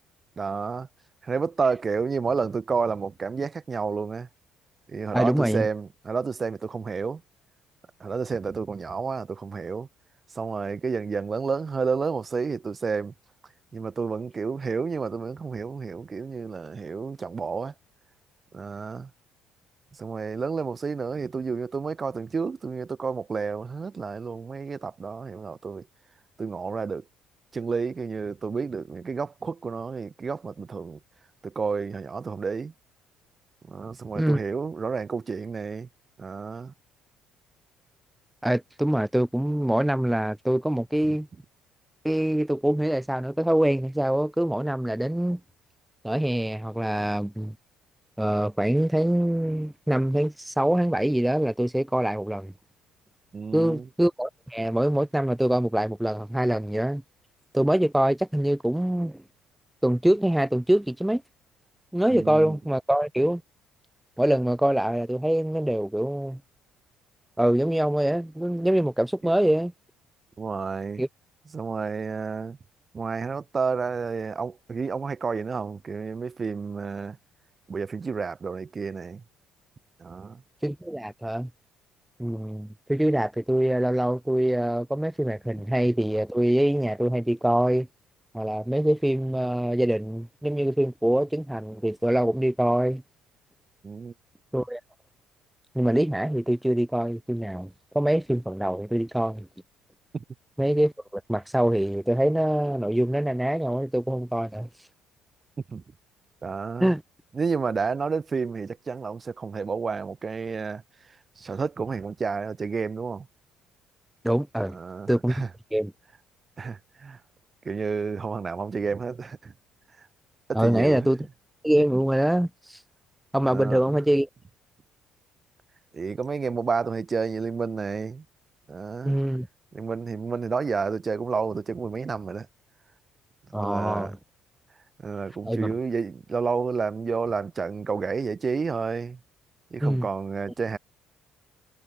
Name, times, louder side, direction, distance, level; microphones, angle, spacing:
voice 1, 0.4-0.9 1.2-4.3 4.9-7.2 8.0-9.9 10.3-13.1 13.7-17.7 18.5-19.1 19.9-25.9 26.4-27.0 27.5-31.0 31.4-32.7 33.6-35.9 36.2-36.7 41.0-41.2 53.3-53.9 62.1-62.6 69.2-69.3 70.4-71.0 71.5-72.6 72.9-77.2 77.7-79.2 80.0-80.4 93.8-94.1 100.1-100.2 105.7-105.8 106.4-106.9 107.3-113.3 114.7-115.5 116.6-117.2 117.6-119.5 120.0-120.1 120.5-121.1 123.5-124.0 125.9-128.2 128.7-129.2 129.7-132.5 133.5-134.1 135.0-139.2 139.7-140.8, right 5 dB, 35° right, 5.9 m, -30 dB
voice 2, 5.1-5.7 34.1-34.4 38.4-41.3 42.0-45.4 46.0-47.5 48.2-52.5 53.5-57.0 57.5-59.2 59.8-61.2 61.9-63.4 64.2-66.4 67.4-69.7 71.0-71.1 80.6-81.5 82.2-87.9 88.3-93.0 94.5-94.8 95.7-97.7 97.9-99.5 100.6-104.7 106.8-107.0 114.2-114.8 115.1-115.4 115.7-115.9 120.5-121.2 121.6-122.8 123.3-124.3 129.0-129.5 133.5-134.1 135.4-135.7 139.8-140.1, right 1 dB, 5° right, 1.1 m, -24 dB
hypercardioid pair, 60°, 0 cm